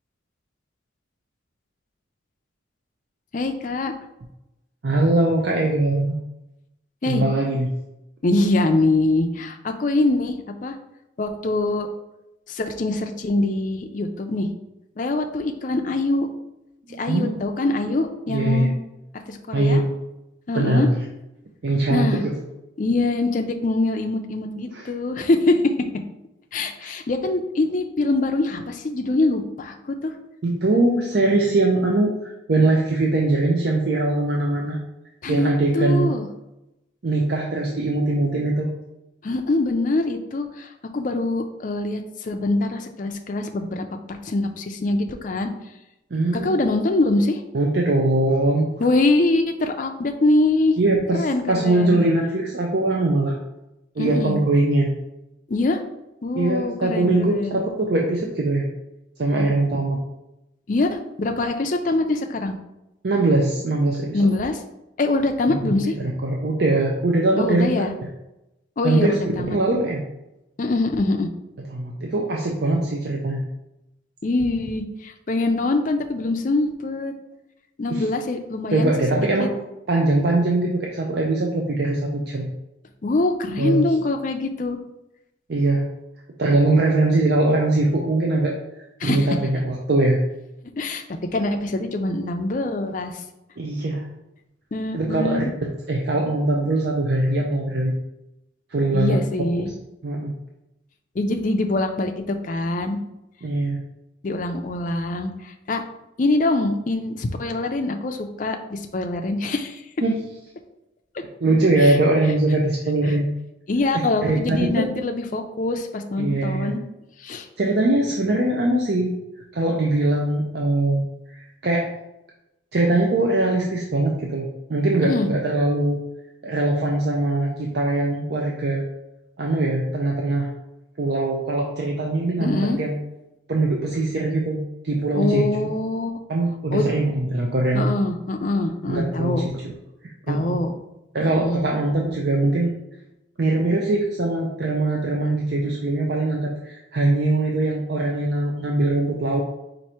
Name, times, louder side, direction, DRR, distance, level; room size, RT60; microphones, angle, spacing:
voice 1, 3.3-3.9 7.0-7.2 8.2-10.8 11.2-11.9 12.5-14.5 15.0-16.3 16.9-18.7 19.3-19.8 20.5-20.9 21.9-22.2 22.8-25.7 26.5-30.1 35.2-36.3 39.2-45.5 46.3-47.4 48.8-50.8 51.1-52.0 54.0-54.3 55.5-55.8 56.2-57.6 59.4-59.5 60.7-62.5 64.1-64.6 65.0-65.9 67.4-67.9 68.8-69.6 70.6-71.3 74.2-77.1 77.8-79.5 83.0-84.8 89.0-89.4 90.8-93.2 94.7-95.5 98.9-99.7 101.2-103.0 104.2-105.8 106.2-109.8 111.1-111.2 111.8-112.0 113.7-116.8 117.2-117.5 125.0-125.3 132.4-132.8 135.1-136.1 136.7-136.9 137.7-139.4 140.3-140.7 141.3-141.7, left 2 dB, 40° left, 5 dB, 0.4 m, -24 dB
voice 2, 4.8-6.2 7.1-7.7 16.9-17.4 18.3-18.7 19.5-20.0 20.5-21.0 21.6-22.3 24.7-24.8 26.8-26.9 30.4-34.8 35.3-36.1 37.0-38.7 46.1-46.6 47.5-48.8 50.8-53.4 54.0-54.9 56.4-58.7 59.2-60.0 63.0-64.2 65.6-65.7 66.0-67.8 68.8-69.2 69.5-70.0 71.7-73.4 77.9-78.0 78.7-79.6 79.9-82.5 83.6-83.9 85.5-85.9 86.4-90.2 93.6-94.1 94.9-95.4 95.9-97.9 98.7-99.2 100.0-100.3 103.4-103.8 110.0-110.2 111.4-113.3 113.9-114.9 116.2-116.7 117.6-119.2 119.5-121.9 122.7-126.0 126.4-128.9 129.4-130.5 131.0-132.9 133.5-135.5 136.3-137.8 138.9-139.6 140.0-140.6 141.1-142.7 143.4-149.4, right 2 dB, 55° right, -1 dB, 0.5 m, -21 dB
4.6 x 2.6 x 4.3 m, 0.90 s
head